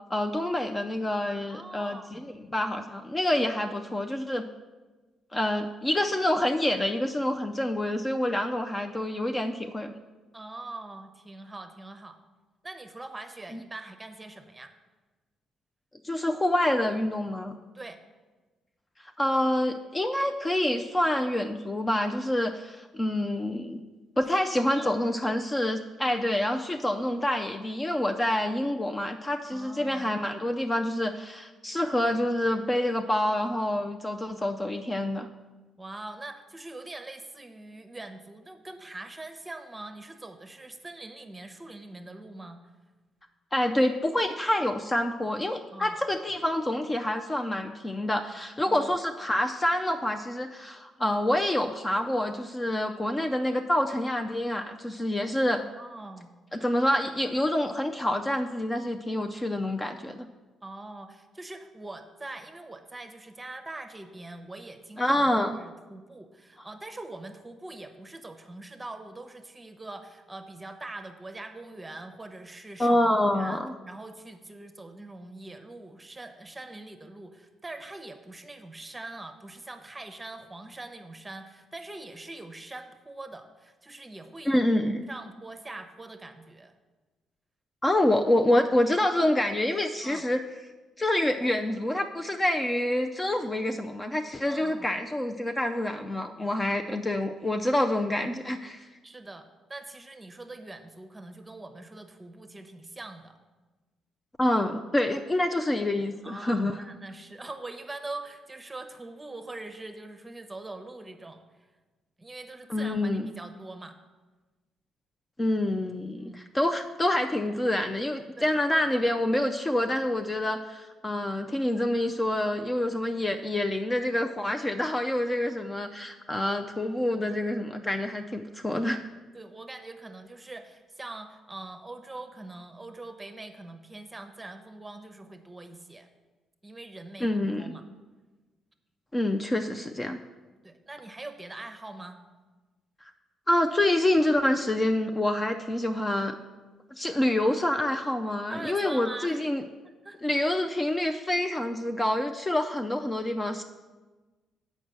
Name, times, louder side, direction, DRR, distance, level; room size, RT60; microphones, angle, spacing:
voice 1, 0.1-4.4 5.3-9.9 16.0-17.5 19.2-23.8 24.2-35.3 43.5-55.6 56.5-60.3 65.0-65.6 72.8-73.7 84.5-85.1 87.8-90.4 91.0-98.8 104.4-106.8 112.7-113.3 115.4-129.0 137.2-137.7 139.1-140.2 143.5-146.4 147.0-149.6 150.2-153.6, left 1 dB, 20° left, 5 dB, 0.4 m, -27 dB
voice 2, 1.4-2.2 3.6-4.0 10.3-12.2 12.6-14.7 17.7-18.0 24.3-25.4 29.5-30.1 35.8-42.6 45.7-46.0 48.6-48.9 55.6-56.3 60.6-73.6 73.9-84.6 85.1-86.7 90.0-90.2 94.5-94.9 99.0-103.4 106.2-111.4 112.2-114.0 116.1-116.4 118.3-118.5 129.3-136.1 136.6-137.8 140.6-142.2 148.5-149.4 149.8-150.2, right 2 dB, 15° right, 8 dB, 0.8 m, -43 dB
7.3 x 5.4 x 6.5 m, 1.3 s
cardioid pair, 90°, 0 cm